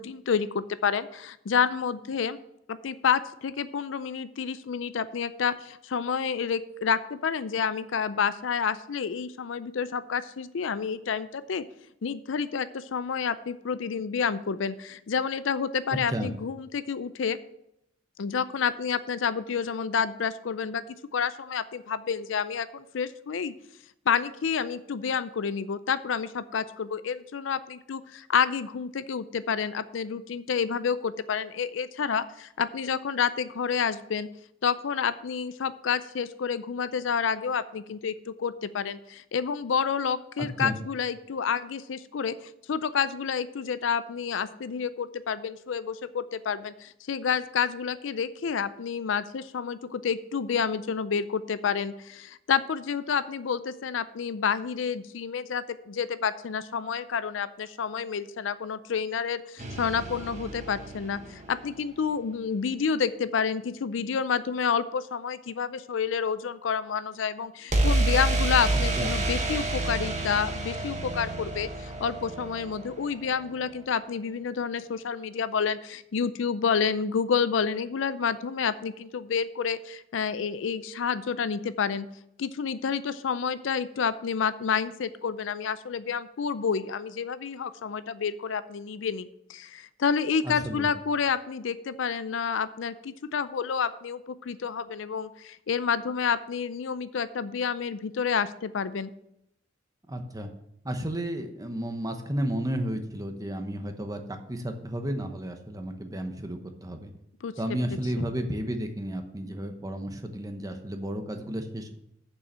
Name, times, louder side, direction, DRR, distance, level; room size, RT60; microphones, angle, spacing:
voice 1, 0.0-2.4 2.7-11.6 12.0-17.4 18.2-20.8 21.1-23.5 24.1-34.3 34.6-42.4 42.7-82.1 82.4-99.1 107.4-107.5, left 6 dB, 75° left, 14 dB, 0.5 m, -29 dB
voice 2, 40.4-40.8 68.7-69.1 90.4-90.9 100.1-100.5 100.8-107.1 107.6-112.0, right 1 dB, 20° right, 6 dB, 0.9 m, -32 dB
sound 1, 59.6-61.6 67.7-73.5, right 2 dB, 40° right, 1.4 m, -29 dB
7.0 x 5.6 x 7.4 m, 0.79 s
head